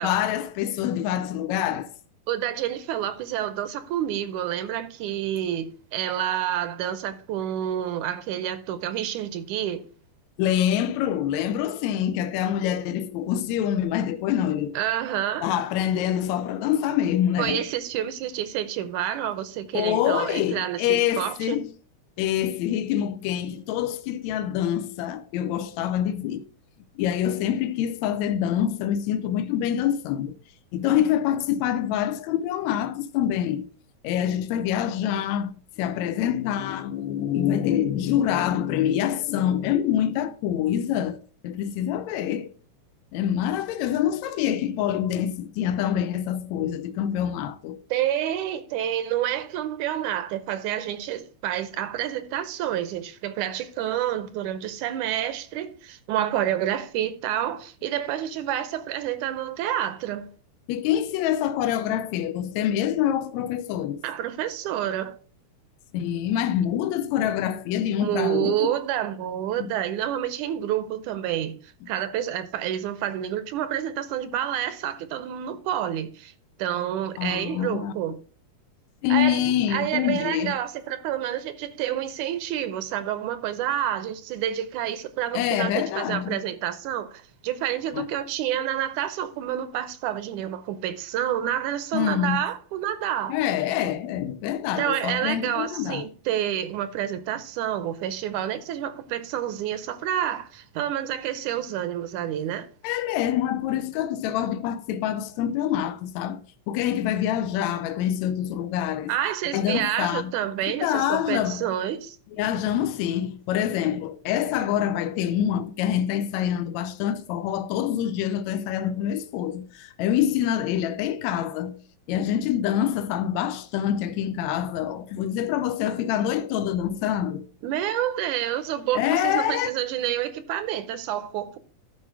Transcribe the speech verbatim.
várias pessoas de vários lugares? O da Jennifer Lopez é o Dança Comigo. Lembra que ela dança com aquele ator que é o Richard Gere? Lembro, lembro sim, que até a mulher dele ficou com ciúme, mas depois não, ele Aham. estava aprendendo só para dançar mesmo, Foi né? esses filmes que te incentivaram a você querer então entrar Foi nesse esporte? esse, esse ritmo quente, todos que tinha dança, eu gostava de ver. E aí eu sempre quis fazer dança, me sinto muito bem dançando. Então a gente vai participar de vários campeonatos também. É, a gente vai viajar, se apresentar, e vai ter jurado, premiação, é muita coisa. Você precisa ver. É maravilhoso. Eu não sabia que polidense tinha também essas coisas de campeonato. Tem, tem, não é campeonato, é fazer a gente faz apresentações, a gente fica praticando durante o semestre, uma coreografia e tal, e depois a gente vai se apresentar no teatro. E quem ensina essa coreografia? Você mesmo ou os A professores? professora Sim, mas muda as coreografias de um para outro. muda, muda, e normalmente é em grupo também. Cada pessoa, é, fa- eles vão fazendo em grupo, tinha uma apresentação de balé, só que todo mundo no pole. Então, é em Ah, grupo. Aí, é- sim, aí é bem legal, entendi. assim, para pelo menos a gente ter um incentivo, sabe? Alguma coisa, ah, a gente se dedica a isso para no É final a gente fazer uma verdade. apresentação, diferente do que eu tinha na natação, como eu não participava de nenhuma competição, nada era só Hum. nadar por nadar. É, é, é verdade. Então Eu só é aprendi legal, para nadar. assim, ter uma apresentação, um festival, nem que seja uma competiçãozinha, só para pelo menos aquecer os ânimos ali, né? É mesmo, é por isso que eu disse, eu gosto de participar dos campeonatos, sabe? Porque a gente vai viajar, vai conhecer outros lugares, Ah, e vocês vai viajam dançar. também nessas Viaja, competições? viajamos sim. Por exemplo, essa agora vai ter uma, porque a gente está ensaiando bastante forró, todos os dias eu estou ensaiando com meu esposo. Aí eu ensino ele até em casa. E a gente dança, sabe, bastante aqui em casa. Vou dizer para você, eu fico a noite toda dançando. Meu Deus, o bom é que vocês não É, precisam de nenhum equipamento, é só o corpo.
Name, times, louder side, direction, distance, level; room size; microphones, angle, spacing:
voice 1, 0.0-1.9 10.4-14.8 15.4-17.6 19.7-21.7 22.2-26.4 27.0-30.4 30.7-33.7 34.0-41.2 41.4-42.5 43.1-47.8 60.7-64.0 65.9-68.7 69.6-69.7 77.2-77.9 79.0-80.5 85.3-86.4 87.9-88.1 91.9-92.4 93.3-96.1 102.8-106.4 106.7-109.1 109.5-110.3 110.8-111.7 112.3-121.8 122.1-127.4 128.9-129.7, left 10 dB, 75° left, 1.8 m, -26 dB
voice 2, 2.3-9.8 14.8-15.5 17.4-21.6 47.9-60.3 64.0-65.2 68.0-71.6 71.9-76.3 76.6-78.2 79.1-79.4 79.7-93.4 94.8-102.7 109.1-112.2 127.6-131.6, right 11 dB, 80° right, 2.1 m, -28 dB
12.5 x 4.8 x 4.6 m
omnidirectional pair, 3.6 m